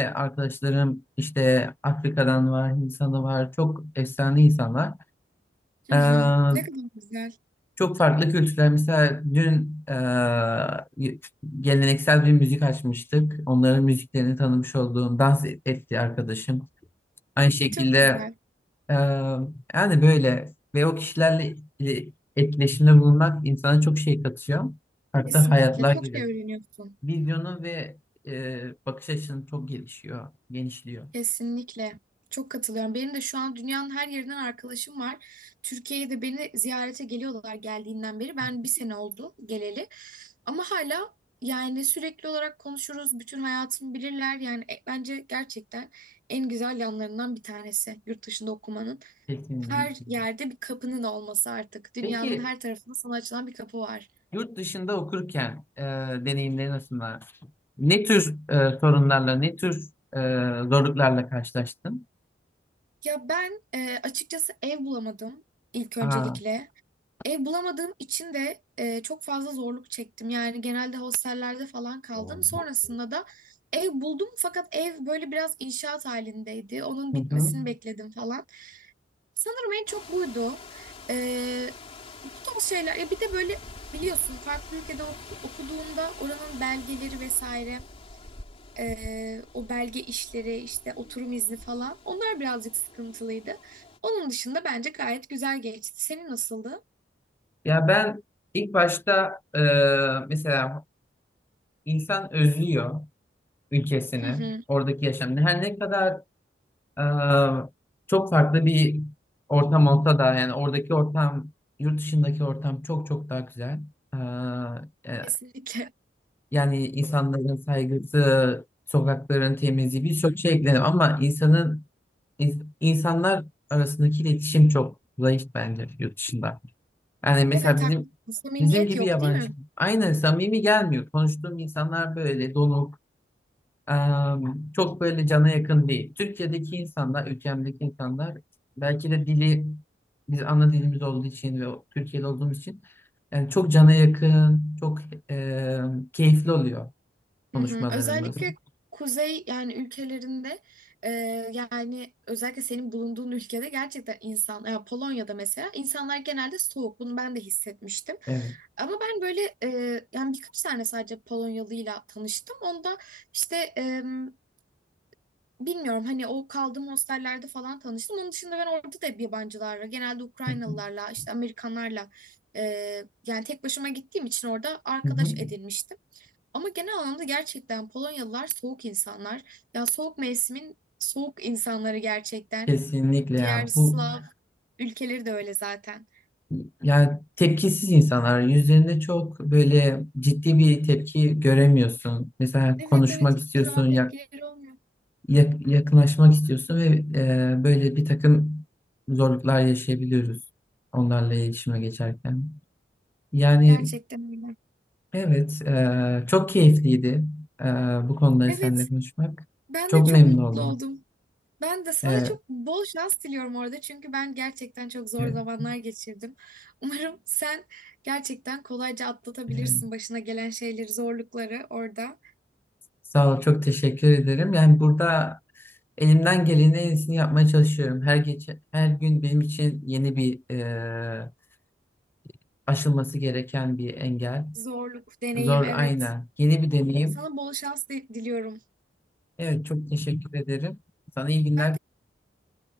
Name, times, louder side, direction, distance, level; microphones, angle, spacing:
voice 1, 0.0-5.0 5.9-6.7 7.8-16.7 17.4-18.2 18.9-22.1 22.4-24.8 25.1-26.2 27.0-27.9 28.2-31.1 49.3-49.9 52.0-52.4 54.3-57.3 57.8-59.9 60.1-62.0 66.0-66.4 72.1-72.6 77.1-77.7 97.6-98.2 98.5-100.8 101.9-103.1 103.7-106.2 107.0-107.7 108.1-109.1 109.5-111.5 111.8-115.3 116.5-118.6 118.9-121.8 122.4-126.6 127.2-128.0 128.6-129.5 129.8-132.9 133.9-138.4 138.8-139.8 140.3-142.8 143.3-146.9 147.5-148.3 158.3-158.5 170.7-170.8 175.0-175.5 182.7-184.1 186.5-194.1 195.3-198.6 199.1-200.4 200.9-202.6 203.3-204.0 205.1-209.4 209.9-210.7 212.0-212.3 215.2-215.4 219.5-219.8 223.1-225.6 226.0-231.3 232.7-234.6 235.3-237.2 239.4-240.8 241.2-241.8, left 1 dB, 10° left, 0.4 m, -22 dB
voice 2, 5.9-7.4 17.7-18.3 25.3-26.9 31.1-32.0 32.3-41.1 41.4-49.1 49.7-54.1 63.0-65.4 65.7-66.7 67.2-78.9 79.4-81.8 82.4-83.6 83.9-85.2 85.4-87.8 88.8-96.8 104.2-104.6 115.2-115.9 127.5-127.9 128.3-129.5 147.5-148.6 148.9-164.3 165.6-175.8 176.1-176.3 176.5-180.7 181.0-182.7 183.4-184.2 184.8-186.0 192.8-193.3 193.5-194.8 203.7-203.8 204.1-204.5 208.5-208.7 209.7-211.0 211.6-222.2 234.5-235.9 237.1-238.6 241.5-241.8, right 3 dB, 50° right, 1.7 m, -31 dB
sound 1, 79.9-94.0, left 2 dB, 35° left, 3.0 m, -44 dB
head